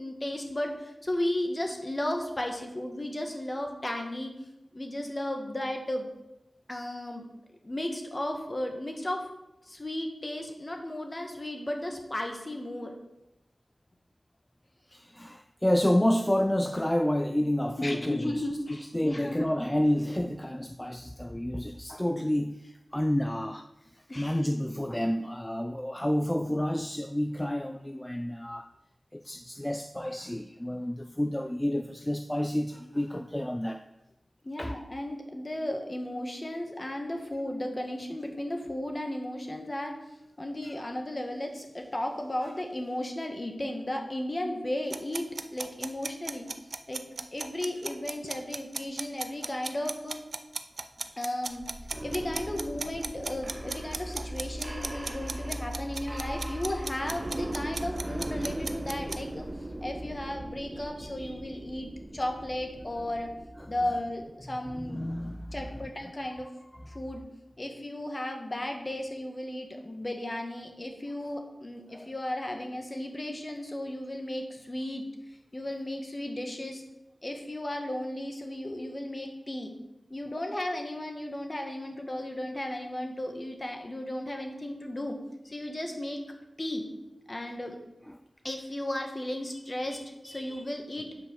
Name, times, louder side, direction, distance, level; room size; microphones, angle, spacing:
voice 1, 0.0-4.3 4.7-6.1 6.7-7.3 7.6-9.3 9.6-12.9 17.8-19.5 24.1-24.4 29.9-30.8 34.4-39.9 40.4-46.4 46.9-47.1 47.3-50.2 51.2-51.6 52.0-59.5 59.8-63.3 63.7-65.0 65.5-66.5 66.9-67.2 67.6-76.8 77.2-79.7 80.1-85.1 85.4-86.2 86.6-86.8 87.3-87.8 88.4-90.0 90.2-91.1, left 1 dB, 35° left, 1.6 m, -35 dB
voice 2, 14.9-18.4 18.9-28.7 29.1-33.9 34.6-34.8 40.6-40.7 61.0-61.6 63.6-63.7 64.7-65.6 71.9-72.1 88.1-88.2 89.9-90.6, left 1 dB, 15° left, 0.4 m, -30 dB
sound 1, 44.9-59.2, right 3 dB, 70° right, 0.5 m, -36 dB
sound 2, 51.5-64.3, right 1 dB, 25° right, 0.8 m, -38 dB
8.0 x 4.8 x 6.3 m
cardioid pair, 45°, 0 cm